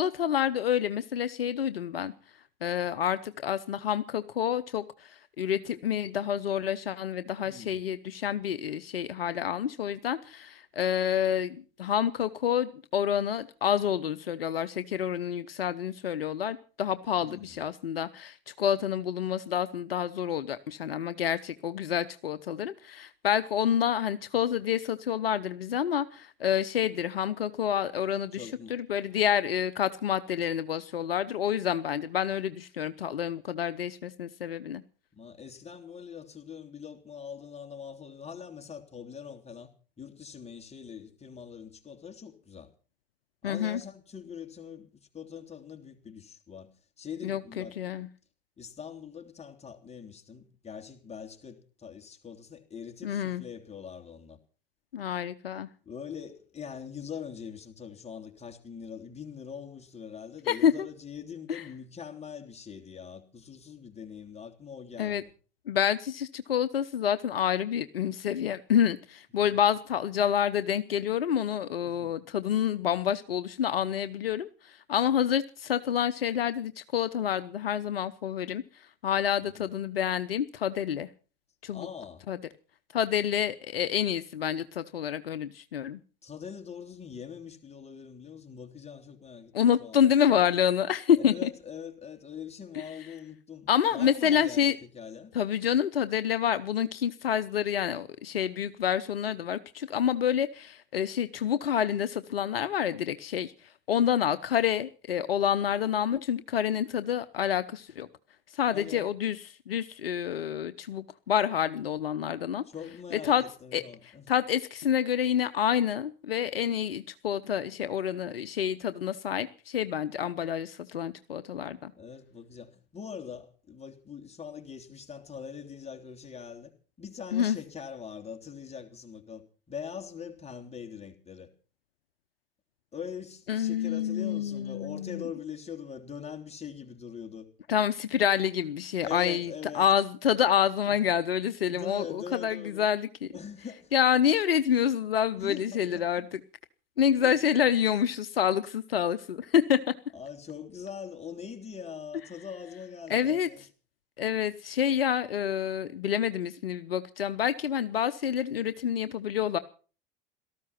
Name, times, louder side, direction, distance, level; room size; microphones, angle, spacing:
voice 1, 0.0-2.1 2.6-34.8 43.4-43.8 47.2-48.1 53.0-53.4 54.9-55.7 60.5-60.9 61.5-61.6 65.0-65.2 65.7-78.6 79.0-81.1 81.6-81.9 82.3-82.4 82.9-86.0 89.5-91.5 92.7-92.8 93.7-94.8 95.3-103.5 103.9-108.1 108.5-112.6 113.1-113.4 113.7-121.9 127.3-127.6 133.5-135.3 137.7-139.5 139.7-143.3 143.9-146.3 147.0-149.8 153.1-153.5 154.2-159.6, left 9 dB, 75° left, 0.9 m, -28 dB
voice 2, 7.4-7.8 17.2-17.6 28.3-28.8 35.1-39.7 40.0-42.7 43.4-44.9 45.1-46.7 47.0-47.8 48.6-54.4 55.8-65.3 71.8-72.1 79.5-79.7 81.7-82.2 86.2-90.1 91.2-95.3 108.7-109.1 112.7-114.3 122.0-126.7 127.0-131.5 132.9-137.5 139.0-139.9 140.9-141.0 141.7-142.9 143.3-144.0 145.4-146.3 147.2-147.8 150.1-153.7, left 7 dB, 20° left, 3.2 m, -42 dB
18.0 x 14.0 x 5.9 m
figure-of-eight pair, 75°, 29 cm